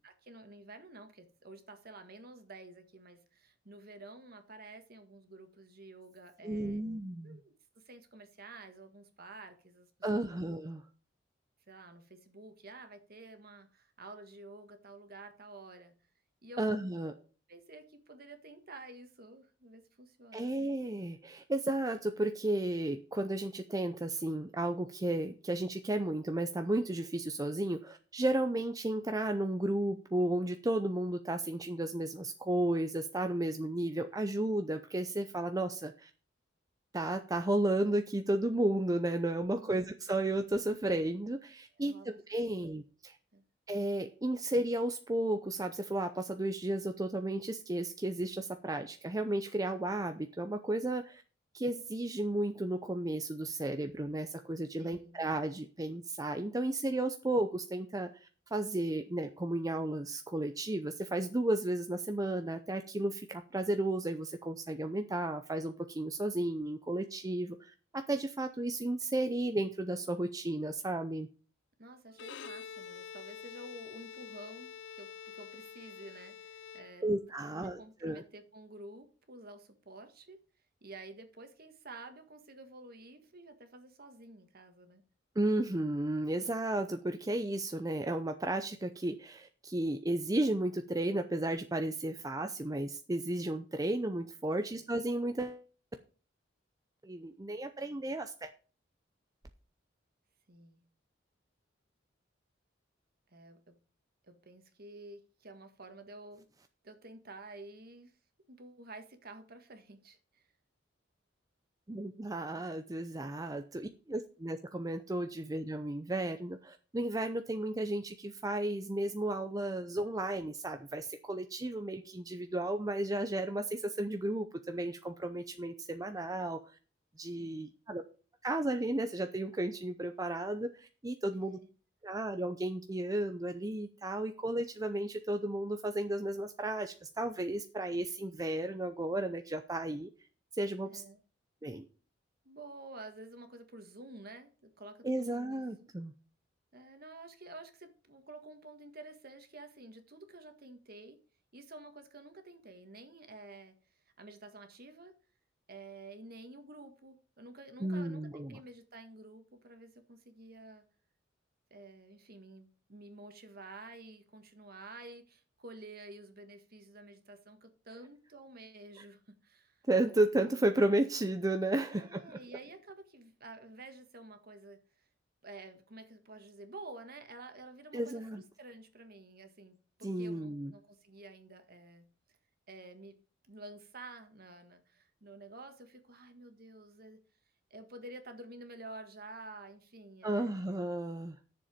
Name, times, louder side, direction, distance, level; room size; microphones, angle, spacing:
voice 1, 0.0-6.8 7.2-9.9 10.1-10.4 11.7-15.9 16.4-16.6 17.5-20.5 39.5-39.9 41.8-42.2 42.5-42.7 43.3-43.4 54.8-55.2 71.8-77.0 77.4-80.4 80.8-85.0 94.5-94.8 100.5-100.8 103.3-103.7 104.2-106.5 106.8-108.1 108.5-110.5 127.4-127.7 131.4-131.7 140.9-141.2 142.4-145.9 146.7-151.2 151.5-153.7 154.2-155.1 155.7-160.8 161.7-169.8 171.9-174.8 175.4-182.0 182.7-183.2 183.4-187.2 187.7-190.7, right 2 dB, 50° right, 1.7 m, -51 dB
voice 2, 6.4-7.4 10.0-10.8 16.6-17.1 20.3-36.1 36.9-43.2 43.7-51.2 51.5-71.3 77.0-78.2 85.4-95.6 97.0-98.5 111.9-126.8 127.2-128.0 128.4-131.6 132.0-140.1 140.5-141.0 141.6-141.8 145.0-146.1 157.8-158.6 169.9-172.4 177.9-178.4 180.0-180.7 190.2-191.4, right 1 dB, 20° right, 0.6 m, -33 dB
Bowed string instrument, 72.1-77.4, left 7 dB, 65° left, 0.5 m, -47 dB
10.5 x 7.0 x 5.1 m
head